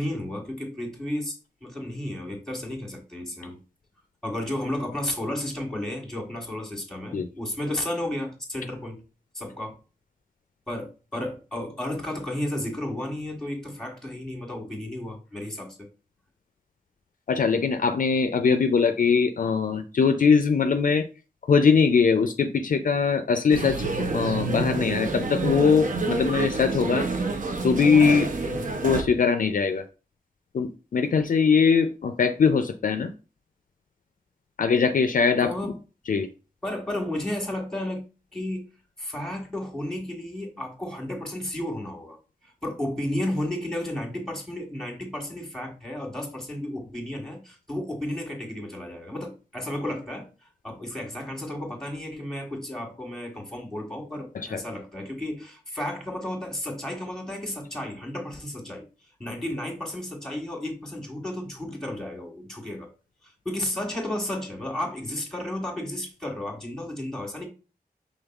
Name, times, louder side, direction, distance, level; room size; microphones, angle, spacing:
voice 1, 0.0-1.4 1.6-3.6 4.2-9.0 9.3-9.8 10.7-15.8 28.4-28.7 35.4-35.8 36.6-38.0 38.3-38.7 39.0-42.2 42.4-50.3 50.6-58.8 59.2-62.9 63.2-67.5, left 1 dB, 5° left, 1.3 m, -33 dB
voice 2, 17.3-21.1 21.4-23.9 24.1-27.1 27.6-28.3 28.8-29.8 30.5-33.1 34.6-35.5 36.1-36.3 54.3-54.6, left 5 dB, 60° left, 0.4 m, -21 dB
sound 1, 23.5-29.0, right 3 dB, 55° right, 0.7 m, -28 dB
5.2 x 3.7 x 2.3 m
wide cardioid pair, 90°, 16 cm